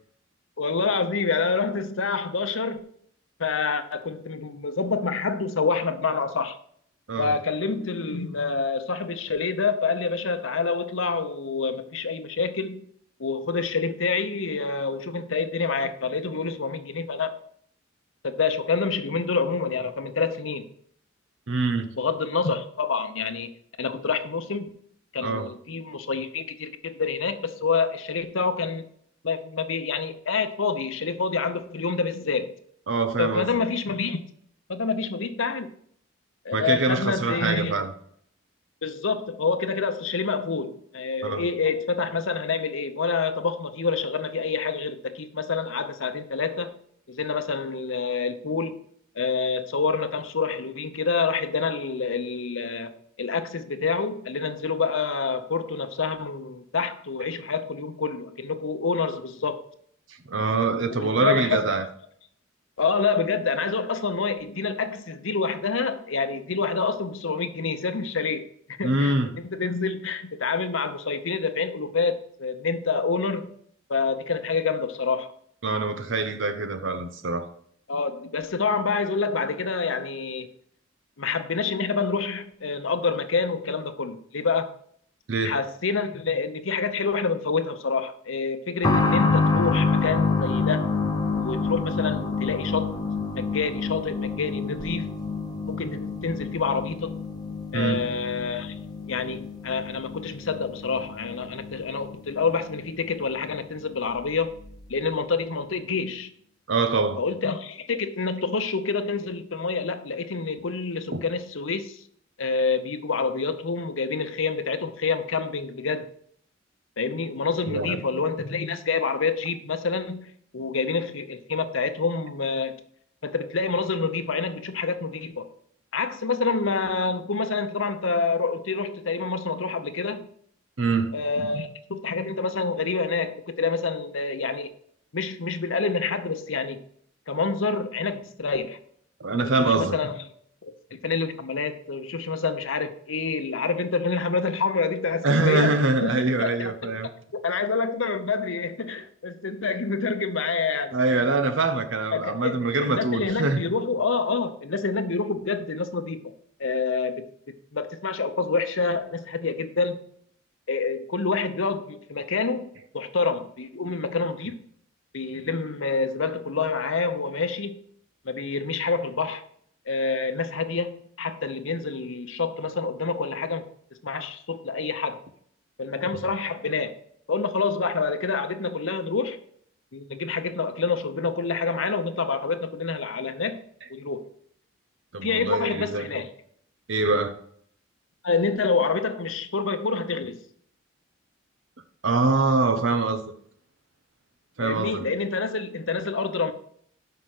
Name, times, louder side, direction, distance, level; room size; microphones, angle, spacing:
voice 1, 0.6-2.8 3.4-6.6 7.2-12.8 13.2-17.3 18.2-20.7 22.0-23.5 23.8-24.7 25.1-28.9 29.2-32.5 33.2-34.2 34.7-35.7 36.4-37.7 38.8-46.7 47.1-48.8 49.2-52.9 53.2-59.6 60.9-61.6 62.8-68.5 68.8-73.5 73.9-75.3 77.9-80.5 81.2-84.7 85.4-90.8 91.4-92.9 93.3-95.1 95.7-97.1 97.7-98.7 99.1-104.5 104.9-106.3 107.2-112.0 112.4-116.1 117.0-122.8 123.2-125.5 125.9-130.3 131.1-134.7 135.1-136.8 137.3-138.8 139.4-140.2 140.6-145.7 146.0-146.9 147.3-151.2 152.1-156.3 156.6-157.3 157.7-160.0 160.7-162.7 162.9-164.5 165.1-167.8 168.2-169.4 169.9-173.7 174.0-175.2 175.8-176.9 177.3-179.4 179.9-183.6 183.9-184.3 185.2-186.3 188.2-190.4 194.6-196.5, left 4 dB, 90° left, 0.8 m, -27 dB
voice 2, 21.5-21.9 25.2-25.5 32.9-33.5 36.5-37.9 41.2-41.5 60.3-61.9 68.8-69.4 75.6-77.5 85.3-85.6 97.7-98.0 106.7-107.2 111.1-111.2 117.7-118.0 130.8-131.5 139.2-140.0 145.2-147.1 150.9-153.6 185.1-186.2 186.9-187.3 192.0-193.2 194.6-195.1, right 3 dB, 75° right, 0.9 m, -24 dB
sound 1, 88.8-103.3 103.5-103.6 104.6-104.7, left 4 dB, 20° left, 0.8 m, -28 dB
5.9 x 5.6 x 6.5 m
head